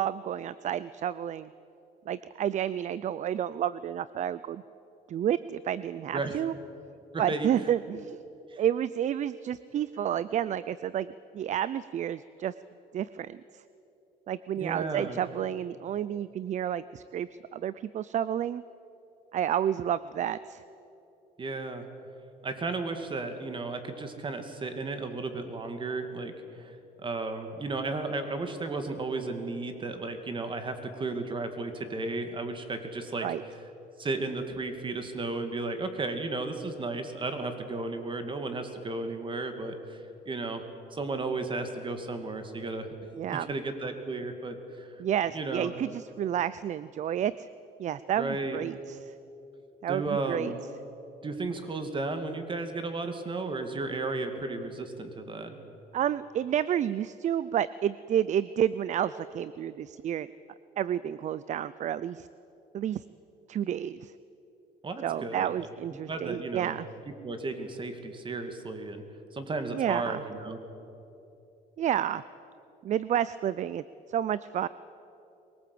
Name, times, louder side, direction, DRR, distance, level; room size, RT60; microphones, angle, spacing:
voice 1, 0.0-1.5 2.1-4.6 5.1-6.5 7.2-8.1 8.6-12.5 12.9-13.6 14.3-18.6 19.3-20.6 33.2-33.4 43.1-43.5 45.0-47.5 47.8-49.1 49.8-50.5 55.9-60.3 60.8-62.3 62.7-63.0 63.5-64.1 65.0-66.9 69.7-70.2 71.8-72.2 72.8-74.7, right 10 dB, 45° right, 17 dB, 0.5 m, -30 dB
voice 2, 7.1-7.7 8.5-8.6 14.6-15.2 21.4-21.9 22.4-26.3 26.6-26.8 27.0-33.3 34.0-40.6 40.9-42.9 43.5-45.0 45.3-45.7 48.2-48.6 49.9-50.6 51.2-55.6 64.8-65.7 66.1-66.7 67.2-69.0 69.3-70.6, right 3 dB, 30° right, 7 dB, 2.5 m, -34 dB
22.5 x 18.5 x 8.7 m, 2.9 s
cardioid pair, 110°, 17 cm